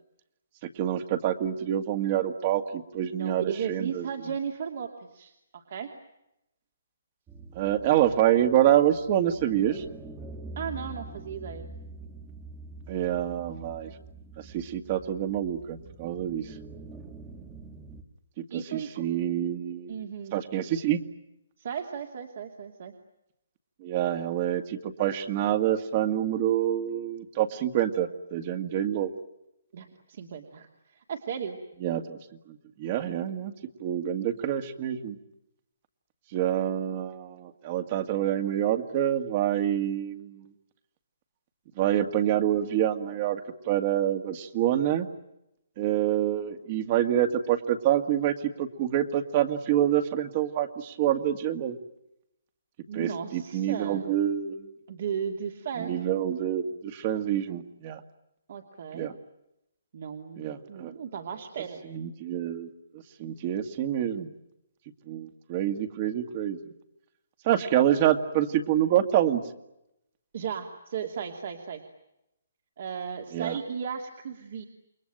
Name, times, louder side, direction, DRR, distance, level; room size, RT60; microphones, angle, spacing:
voice 1, 0.8-4.1 7.6-9.8 12.9-13.9 14.4-16.4 18.5-19.9 20.3-21.0 23.8-29.1 31.8-32.2 32.5-33.5 33.8-35.2 36.3-40.5 41.8-45.1 45.8-51.8 52.9-54.7 55.8-58.0 58.9-59.1 60.4-60.9 61.9-62.7 63.2-64.3 65.1-66.6 67.5-69.4 73.3-73.6, right 11 dB, 35° right, 9 dB, 2.1 m, -27 dB
voice 2, 3.1-5.9 10.6-11.7 18.5-19.1 19.9-20.3 21.6-22.9 29.7-30.7 30.9-31.6 52.9-54.1 54.9-55.9 58.5-59.1 59.9-61.8 70.3-71.8 72.8-74.6, right 7 dB, 55° right, 4 dB, 2.7 m, -35 dB
sound 1, 7.3-18.0, right 3 dB, 15° right, 1.8 m, -45 dB
29.0 x 22.0 x 9.1 m, 0.86 s
hypercardioid pair, 160°, 0 cm